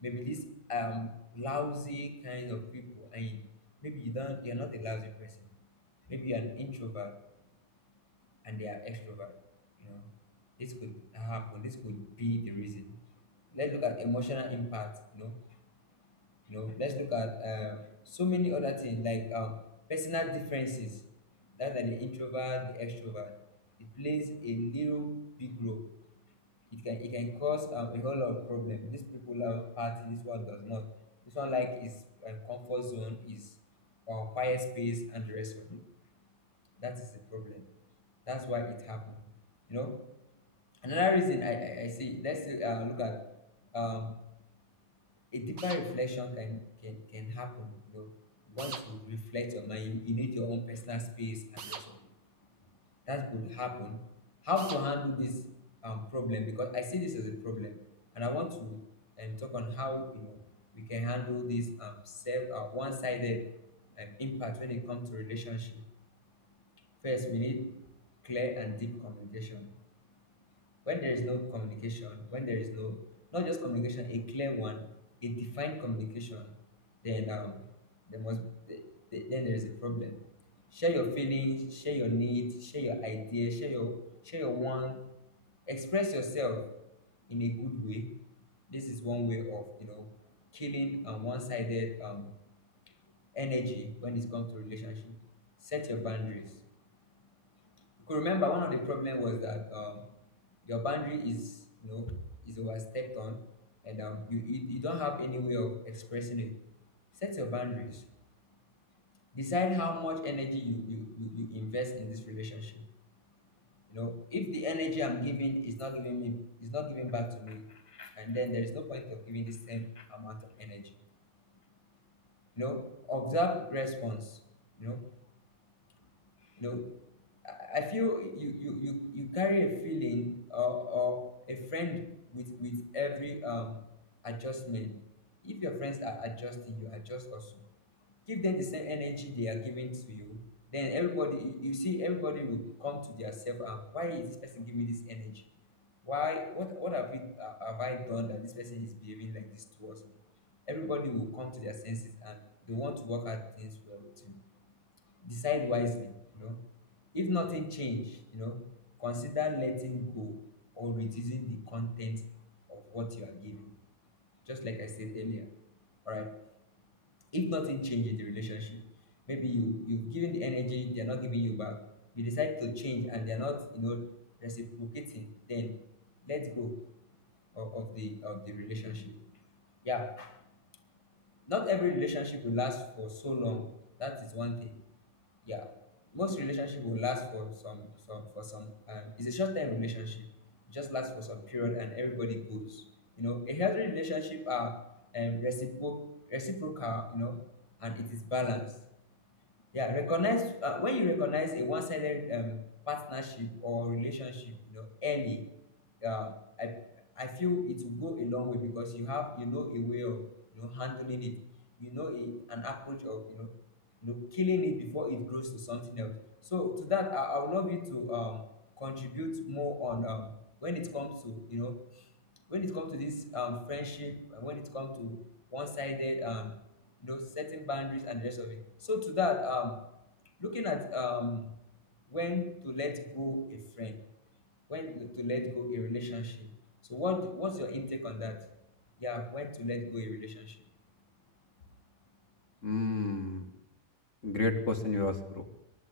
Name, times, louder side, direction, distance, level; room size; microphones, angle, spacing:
voice 1, 0.0-3.5 3.8-5.5 6.1-7.2 8.4-9.4 9.8-10.1 10.6-13.0 13.5-15.4 16.5-21.0 21.5-23.4 23.8-25.9 26.7-30.9 31.3-33.5 34.1-35.8 36.8-37.6 38.3-39.2 39.7-40.1 40.8-43.4 43.7-44.2 45.3-48.1 48.5-52.0 53.1-54.0 54.4-55.5 55.8-57.8 58.1-58.8 59.2-60.4 60.7-63.6 64.0-65.8 67.0-67.8 68.2-69.7 70.9-74.9 75.2-76.5 77.0-77.6 78.1-80.3 80.7-85.1 85.7-86.8 87.3-88.2 88.7-90.1 90.5-92.3 93.3-95.2 95.6-96.6 98.1-100.1 100.6-103.4 103.8-106.6 107.2-108.0 109.3-112.9 113.9-120.9 122.6-124.4 124.8-125.1 126.6-127.0 127.4-133.8 134.2-135.0 135.4-137.7 138.3-140.4 140.7-145.5 146.0-150.1 150.7-154.4 155.2-156.6 157.1-158.7 159.0-160.4 160.8-162.3 162.7-163.8 164.5-165.5 166.1-166.4 167.3-168.8 169.3-171.9 172.1-175.8 176.2-176.9 177.5-179.2 179.8-180.4 181.5-184.8 185.5-185.8 186.1-190.3 190.7-192.9 193.2-194.9 195.1-197.5 197.8-198.8 199.7-205.5 206.0-211.4 211.8-213.5 214.0-222.0 222.5-225.2 225.5-226.6 227.0-229.9 230.4-231.6 232.1-234.1 234.7-236.5 236.9-238.5 239.0-240.6, left 2 dB, 15° left, 2.0 m, -35 dB
sound 1, 45.6-45.8 48.6-48.9 51.6-51.9 54.6-54.8, right 6 dB, 75° right, 2.5 m, -41 dB
voice 2, 242.6-243.5 244.2-245.5, left 3 dB, 45° left, 2.1 m, -31 dB
24.0 x 11.0 x 9.8 m
omnidirectional pair, 1.9 m